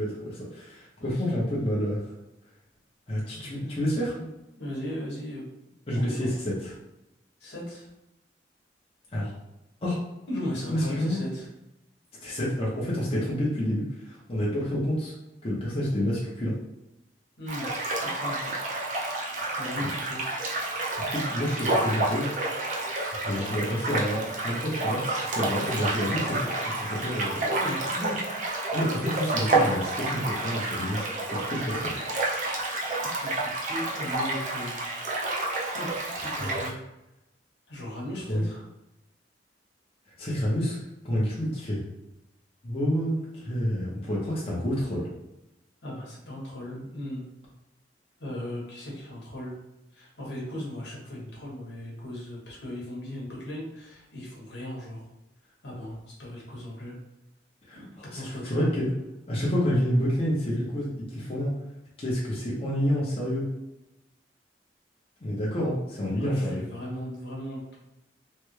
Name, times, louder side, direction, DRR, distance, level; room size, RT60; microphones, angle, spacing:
voice 1, 0.0-2.0 3.1-4.1 5.9-6.7 9.1-9.3 9.8-10.0 10.7-11.2 12.2-15.1 15.4-16.6 19.8-19.9 21.1-22.3 23.0-27.4 28.7-31.0 31.3-32.0 36.4-36.5 38.3-38.5 40.2-40.8 41.0-41.8 42.6-45.1 57.6-58.9 59.3-61.5 62.0-63.5 65.2-66.6, equal, 35° left, -6 dB, 0.7 m, -29 dB
voice 2, 3.5-4.3 4.6-5.4 6.0-6.4 7.4-7.9 10.3-11.5 17.4-18.7 19.6-20.2 27.6-28.3 33.0-34.7 35.6-36.8 37.7-38.6 45.8-47.2 48.2-49.5 49.9-55.0 55.6-56.9 57.7-58.7 66.1-67.8, left 1 dB, 75° left, -4 dB, 1.2 m, -37 dB
sound 1, 17.5-36.7, right 2 dB, 45° right, 0.6 m, -29 dB
3.3 x 2.2 x 3.1 m, 0.91 s
head